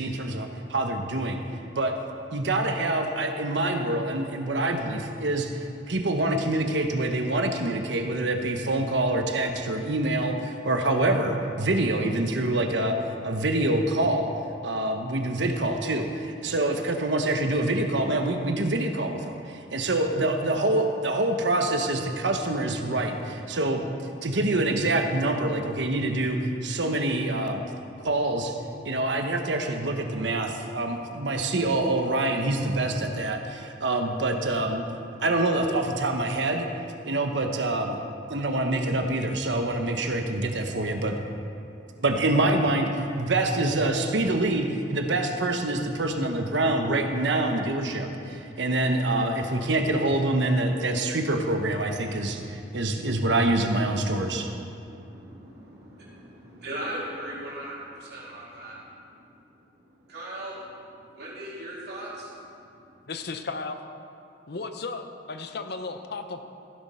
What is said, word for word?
in terms of how they're doing. But you got to have, I, in my world, and, and what I believe is people want to communicate the way they want to communicate, whether that be phone call or text or email or however, video, even through like a, a video call. Uh, we do vid call too. So if a customer wants to actually do a video call, man, we, we do video call with them. And so the, the whole the whole process is the customer is right. So to give you an exact number, like, okay, you need to do so many uh, calls, you know, I'd have to actually look at the math. Um, my C O O, Ryan, he's the best at that. Um, but um, I don't know that off the top of my head, you know, but uh, I don't want to make it up either. So I want to make sure I can get that for you. But but in my mind, best is uh, speed to lead. The best person is the person on the ground right now in the dealership. And then uh, if we can't get a hold of them, then that, that sweeper program, I think, is is is what I use in my own stores. And I agree one hundred percent on that. Kyle, Wendy, your thoughts? This is Kyle. What's up? I just got my little pop-up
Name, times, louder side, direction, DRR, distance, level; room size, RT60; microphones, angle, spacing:
voice 1, 0.0-1.4 1.7-1.9 2.3-5.6 5.9-13.0 13.2-14.3 14.6-23.9 24.2-27.6 28.0-28.6 28.8-34.8 35.2-36.7 37.1-38.0 38.3-41.2 42.0-54.5, right 2 dB, 85° right, 4 dB, 1.2 m, -26 dB
voice 2, 42.9-44.0 54.8-63.1, right 1 dB, 65° right, -6 dB, 3.5 m, -40 dB
voice 3, 63.1-63.8 64.5-66.4, left 4 dB, 65° left, 8 dB, 0.8 m, -35 dB
16.0 x 7.5 x 5.6 m, 2.6 s
head